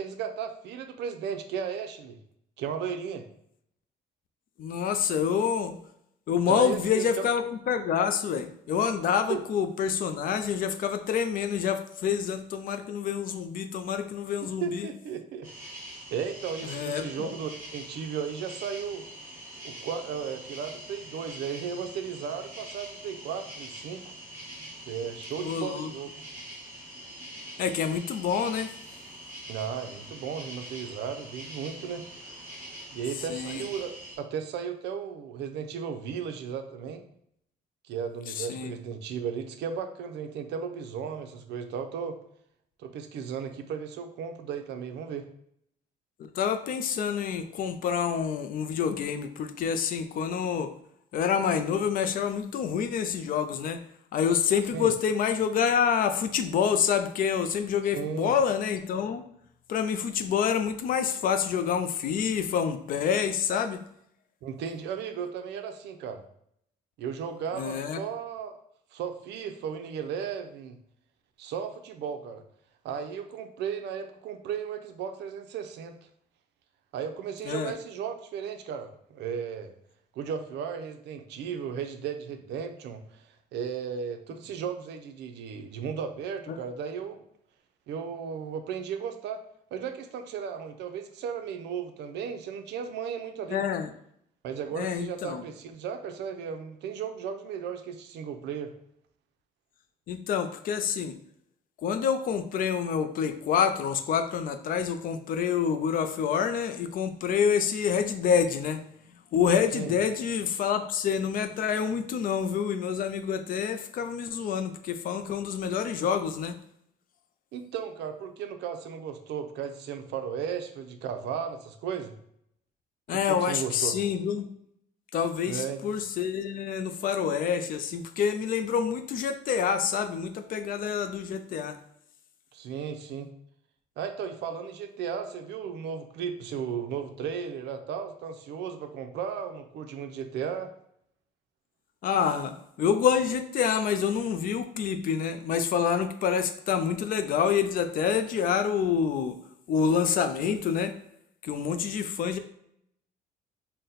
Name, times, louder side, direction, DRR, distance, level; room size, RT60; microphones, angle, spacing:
voice 1, 0.0-2.2 2.6-3.3 6.5-7.3 9.3-9.4 14.4-15.5 16.1-19.0 19.6-24.0 24.9-26.1 29.5-32.0 32.9-33.9 34.2-37.0 37.9-42.2 42.8-45.3 54.7-54.9 57.9-58.3 64.4-66.2 67.0-68.5 68.9-70.8 71.4-72.4 72.8-76.0 76.9-79.7 80.1-87.2 87.9-89.4 89.7-93.6 94.4-98.7 109.7-109.9 117.5-122.1 123.1-124.0 125.5-125.8 132.5-133.3 134.0-140.7, right 7 dB, 75° right, 7 dB, 0.5 m, -35 dB
voice 2, 4.6-5.8 6.3-14.9 16.6-17.3 25.4-25.9 27.6-28.7 33.3-33.6 38.4-38.7 46.2-50.7 51.1-53.8 54.1-59.2 59.7-63.8 67.6-68.0 77.5-77.7 86.5-86.6 93.5-93.9 94.7-95.4 100.1-101.2 101.8-108.8 109.3-116.6 123.1-124.5 125.1-131.8 142.0-149.4 149.7-150.9 151.4-152.4, left 7 dB, 55° left, 9 dB, 0.4 m, -27 dB
sound 1, 15.4-34.2, right 1 dB, 15° right, 1.2 m, -44 dB
4.0 x 2.1 x 3.9 m, 0.71 s
cardioid pair, 130°, 18 cm